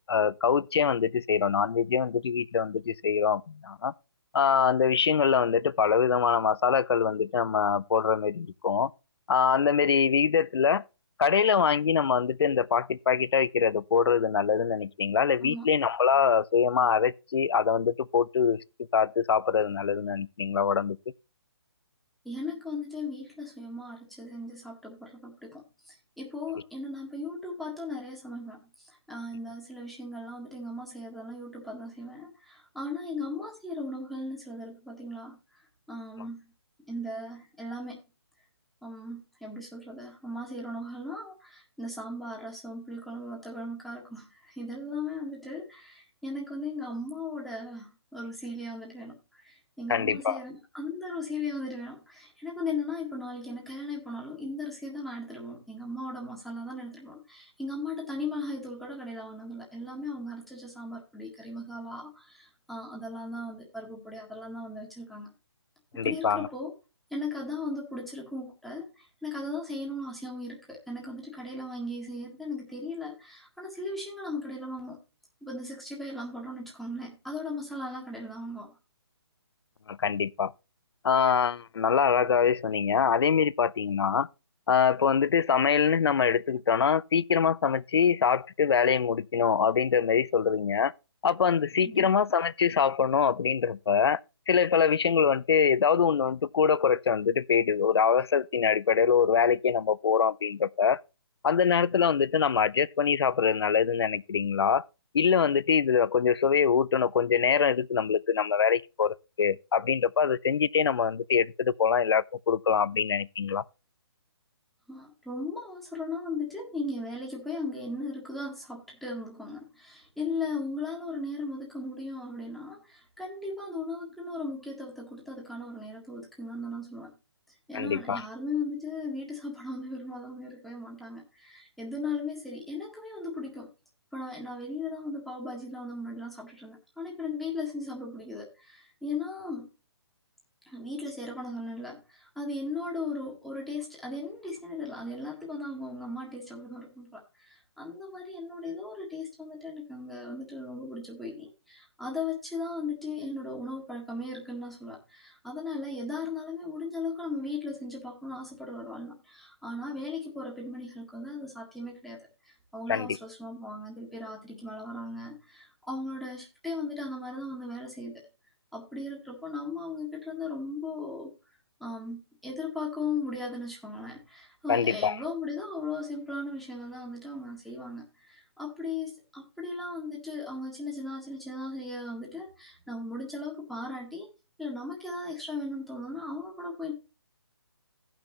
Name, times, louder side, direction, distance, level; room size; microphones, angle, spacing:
voice 1, 0.1-3.9 4.3-8.9 9.3-10.8 11.2-18.6 18.9-21.0 49.9-50.4 66.0-66.5 79.9-80.5 81.0-84.3 84.7-90.9 91.2-94.2 94.5-101.0 101.4-104.9 105.1-113.6 127.7-128.2 162.9-163.1 174.7-175.1, left 7 dB, 70° left, 0.5 m, -24 dB
voice 2, 22.2-36.4 36.9-38.0 38.8-65.3 66.0-66.7 67.1-75.0 75.4-78.7 91.8-92.1 114.9-127.1 127.7-133.7 134.1-139.7 140.7-162.2 162.4-168.1 168.7-171.3 171.8-184.3 184.6-186.9, left 2 dB, ahead, 1.7 m, -37 dB
16.0 x 5.9 x 3.0 m
hypercardioid pair, 155°, 14 cm